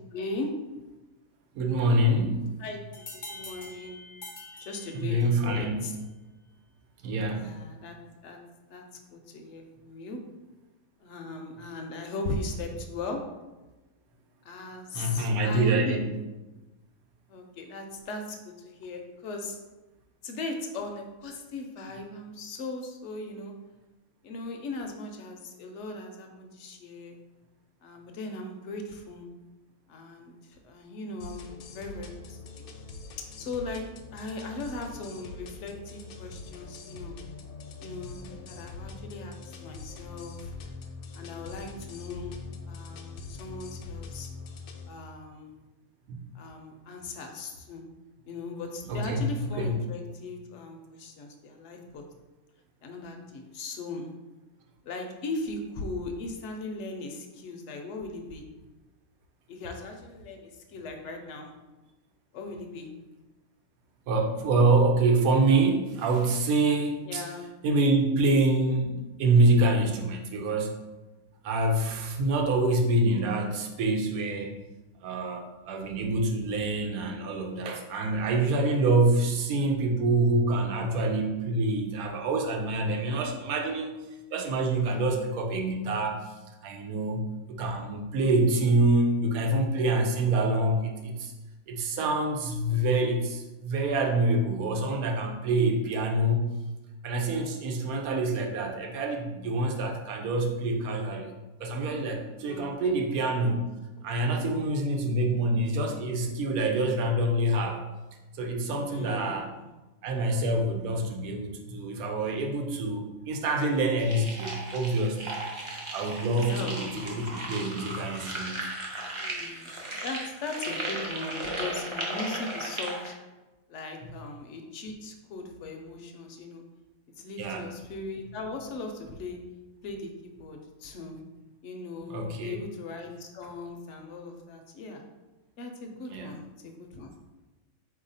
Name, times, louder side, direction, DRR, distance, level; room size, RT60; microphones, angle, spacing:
voice 1, 0.1-0.5 2.6-2.8 3.1-4.0 4.6-5.9 7.3-8.0 8.2-8.4 8.7-8.8 9.1-10.2 11.0-13.2 14.4-16.0 17.3-19.6 20.2-23.5 24.2-27.2 27.8-29.3 29.9-32.6 33.4-33.8 34.1-37.1 37.8-40.5 41.1-42.4 42.7-44.3 44.9-45.5 46.3-47.8 48.3-52.0 52.8-54.1 54.8-58.4 59.5-61.5 62.3-62.9 67.1-67.4 102.5-103.1 108.9-109.6 116.4-117.2 119.1-123.1 123.7-126.6 127.1-129.4 129.8-131.2 131.6-135.0 135.6-137.1, left 2 dB, 65° left, 4 dB, 0.8 m, -38 dB
voice 2, 1.5-2.5 4.9-5.8 7.0-7.5 14.9-16.1 46.1-46.2 48.9-49.2 49.5-49.7 64.1-67.3 67.6-70.7 71.4-74.5 75.0-83.9 84.3-87.2 87.5-91.3 91.7-96.5 97.0-101.3 101.6-103.6 104.0-107.8 108.3-109.5 110.0-115.3 115.9-118.6 127.4-127.7 132.1-132.6 136.1-136.4, right 2 dB, 90° right, 2 dB, 1.1 m, -26 dB
sound 1, 2.9-5.5, left 2 dB, 45° left, 0.4 m, -45 dB
sound 2, 31.2-44.9, left 4 dB, 90° left, 1.0 m, -43 dB
sound 3, 114.0-123.1, right 1 dB, 35° right, 0.5 m, -36 dB
4.2 x 2.8 x 3.9 m, 1.1 s
omnidirectional pair, 1.5 m